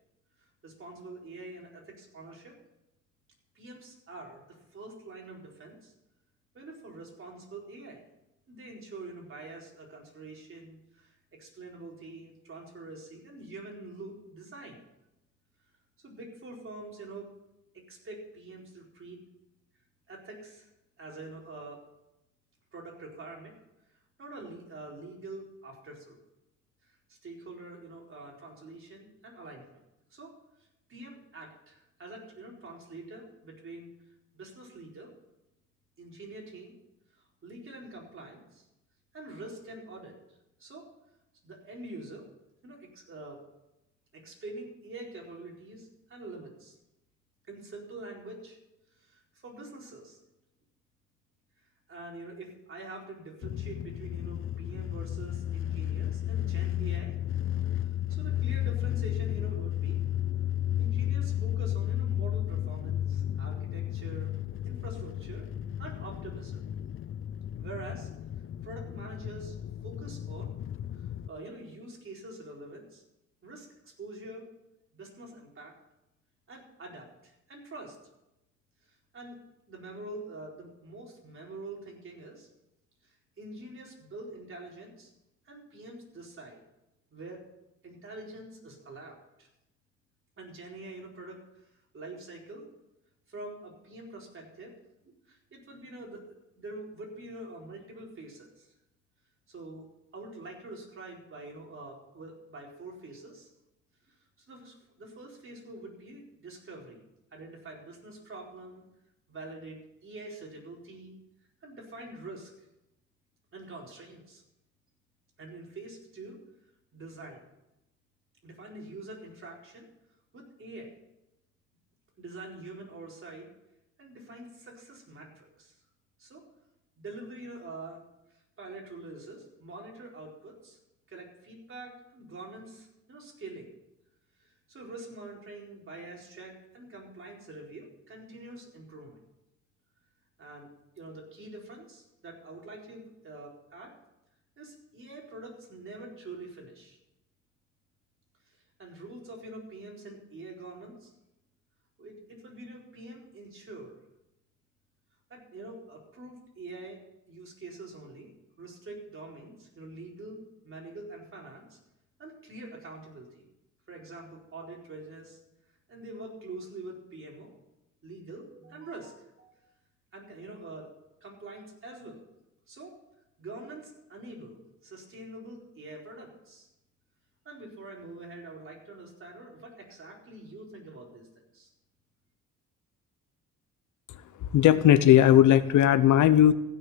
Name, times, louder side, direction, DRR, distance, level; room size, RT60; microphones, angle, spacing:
voice 1, 0.6-2.6 3.5-4.4 4.7-5.9 6.5-8.0 8.5-14.8 16.0-17.3 17.9-19.2 20.1-20.7 21.0-21.8 22.7-23.5 24.2-26.2 26.9-29.6 30.1-30.3 30.9-33.9 34.3-35.1 36.0-36.7 37.4-38.7 39.1-40.1 40.6-40.8 41.4-42.2 42.6-43.4 44.1-46.8 47.5-48.6 49.0-50.2 51.9-57.1 57.7-60.0 60.8-64.3 64.6-65.5 65.8-66.6 67.6-68.1 68.6-69.6 69.8-70.5 71.0-73.0 73.4-73.7 74.0-74.5 74.9-75.7 76.5-78.0 78.9-79.4 79.7-82.5 83.0-85.1 85.4-86.6 87.1-87.4 87.8-89.5 90.4-91.4 91.9-92.7 93.3-94.7 95.0-96.3 96.6-98.7 99.5-99.8 100.1-103.5 104.1-107.0 107.3-108.8 109.3-111.2 111.6-112.5 113.5-114.4 115.4-116.4 116.9-117.4 118.4-119.9 120.3-121.0 122.2-123.5 124.0-125.8 126.2-126.4 127.0-128.0 128.6-130.8 131.1-133.7 134.4-139.2 140.4-140.7 141.0-143.9 144.6-147.0 148.5-151.1 152.0-154.0 155.3-157.0 157.3-158.3 158.6-161.8 162.2-163.4 163.9-165.4 165.9-167.5 168.0-169.5 170.1-170.9 171.2-172.2 172.7-172.9 173.4-176.7 177.4-181.3 181.5-181.7, right 2 dB, 45° right, -1 dB, 4.3 m, -45 dB
sound 1, 53.4-71.3, left 12 dB, 45° left, 0.4 m, -33 dB
voice 2, 184.4-186.5, left 11 dB, 75° left, 13 dB, 0.9 m, -18 dB
15.5 x 6.7 x 7.5 m, 0.91 s
cardioid pair, 90°, 30 cm